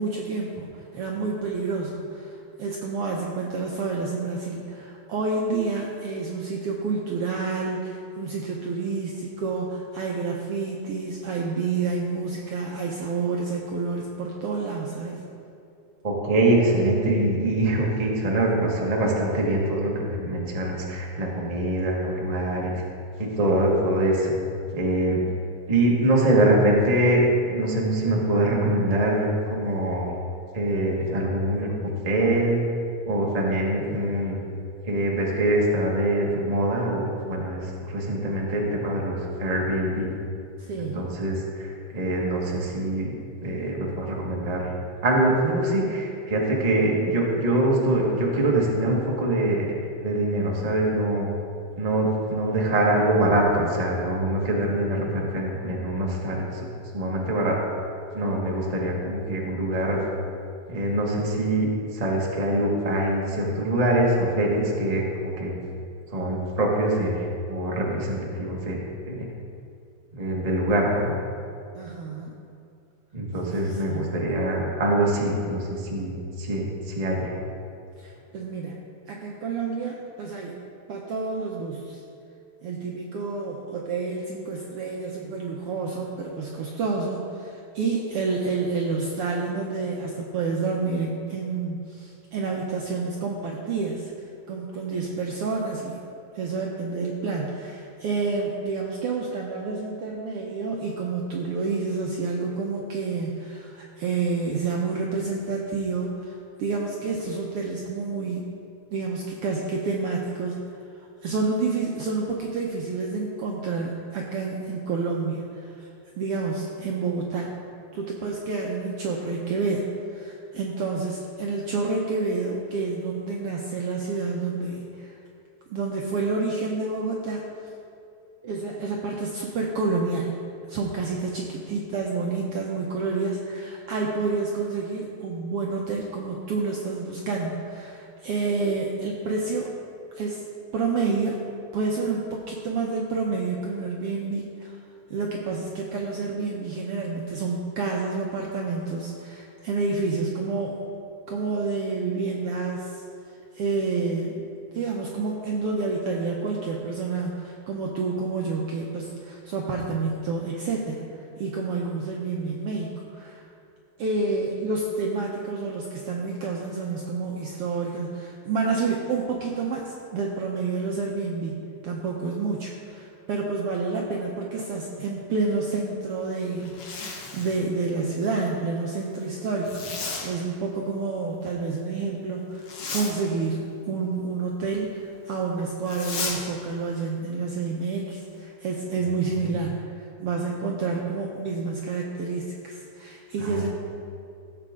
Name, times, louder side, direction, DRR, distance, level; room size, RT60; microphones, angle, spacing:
voice 1, 0.0-15.2 40.7-41.1 71.7-72.3 73.4-74.2 78.0-78.8 79.1-80.6 80.9-82.0 82.6-94.1 94.5-96.0 96.3-108.5 108.9-110.7 111.2-115.9 116.2-117.5 117.9-125.2 125.7-127.7 128.4-130.4 130.7-139.7 140.2-140.4 140.7-141.4 141.7-144.8 145.1-150.8 151.3-153.0 153.5-154.5 154.7-163.5 164.0-182.7 182.9-189.8 190.2-193.7, right 4 dB, 75° right, -1 dB, 1.4 m, -29 dB
voice 2, 16.0-22.7 23.2-24.3 24.7-25.2 25.7-27.2 27.5-30.1 30.5-32.6 33.1-34.4 34.8-40.1 40.8-44.7 45.0-51.3 51.8-56.7 56.9-57.6 58.1-60.0 60.7-65.6 66.1-68.8 69.1-69.3 70.1-71.1 73.1-77.3 189.3-189.5 193.4-193.7, right 1 dB, 45° right, -2 dB, 0.5 m, -24 dB
Zipper (clothing), 176.6-177.6 179.6-180.3 182.6-183.1 185.8-186.4, left 4 dB, 55° left, 1.9 m, -33 dB
15.5 x 7.7 x 3.6 m, 2.5 s
omnidirectional pair, 3.5 m